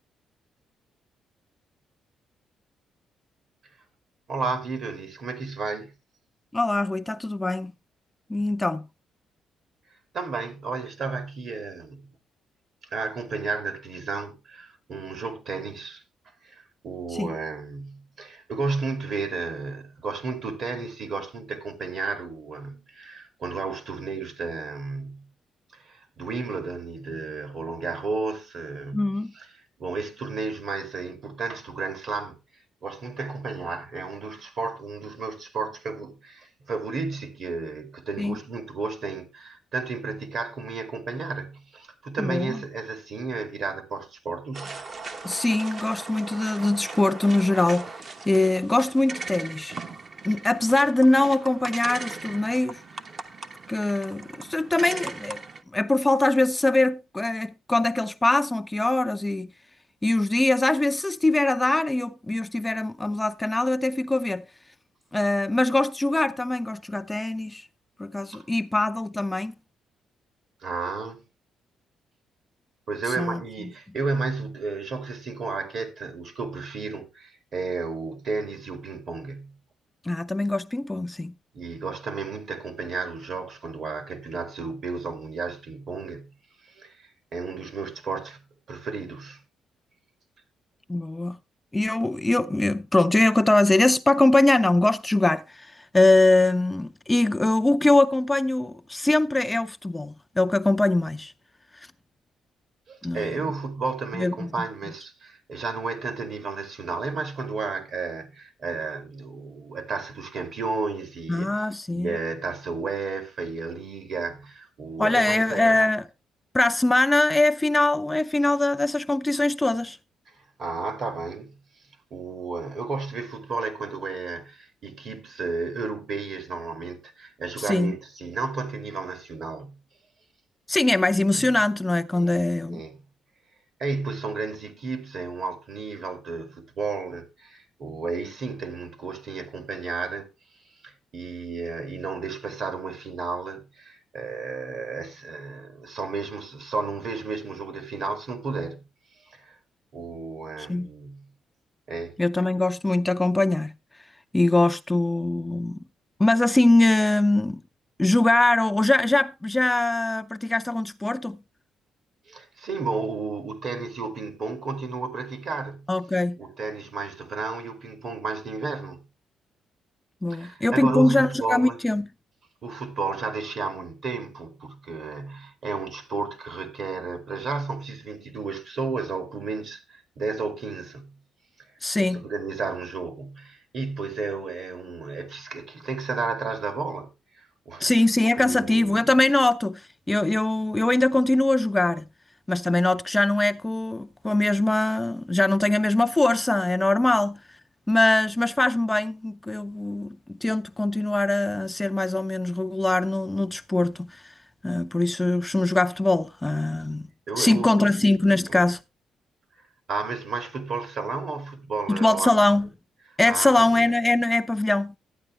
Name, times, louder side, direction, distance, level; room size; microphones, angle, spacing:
voice 1, 4.3-5.9 10.1-12.1 12.8-16.0 16.4-25.3 25.7-29.5 29.8-44.8 68.3-68.4 70.6-71.2 72.9-79.6 81.5-86.3 86.6-88.4 88.7-89.4 102.9-111.6 111.9-115.8 120.3-121.6 122.1-129.8 131.0-131.5 132.1-132.3 132.7-133.0 133.8-140.3 140.8-148.8 149.2-149.5 149.9-151.3 151.9-152.1 162.3-165.9 166.4-169.1 170.3-171.8 172.6-181.2 182.0-187.9 188.4-189.0 207.3-208.0 208.5-208.6 209.9-212.5 213.3-213.9, right 4 dB, 60° right, 2.5 m, -32 dB
voice 2, 6.5-7.7 8.3-8.8 17.1-17.3 28.9-29.3 38.2-38.4 42.2-42.6 45.2-47.9 48.3-49.7 50.2-52.8 53.7-55.4 55.7-59.5 60.0-64.4 65.1-67.7 68.0-69.5 73.2-73.4 80.1-81.3 90.9-91.4 91.7-101.3 103.0-103.3 104.1-104.5 111.3-112.1 115.0-116.0 116.5-120.0 127.7-127.9 130.7-132.8 150.7-150.9 152.2-153.7 154.3-155.8 156.2-157.6 158.0-161.4 165.9-166.4 170.2-172.1 181.8-182.2 187.8-192.0 192.5-197.4 197.9-204.3 204.6-207.1 207.4-208.8 211.9-212.7 213.2-214.9, left 2 dB, 15° left, 0.5 m, -22 dB
sound 1, 44.5-55.6, right 4 dB, 40° right, 1.1 m, -38 dB
12.0 x 9.0 x 3.2 m
cardioid pair, 90°, 0 cm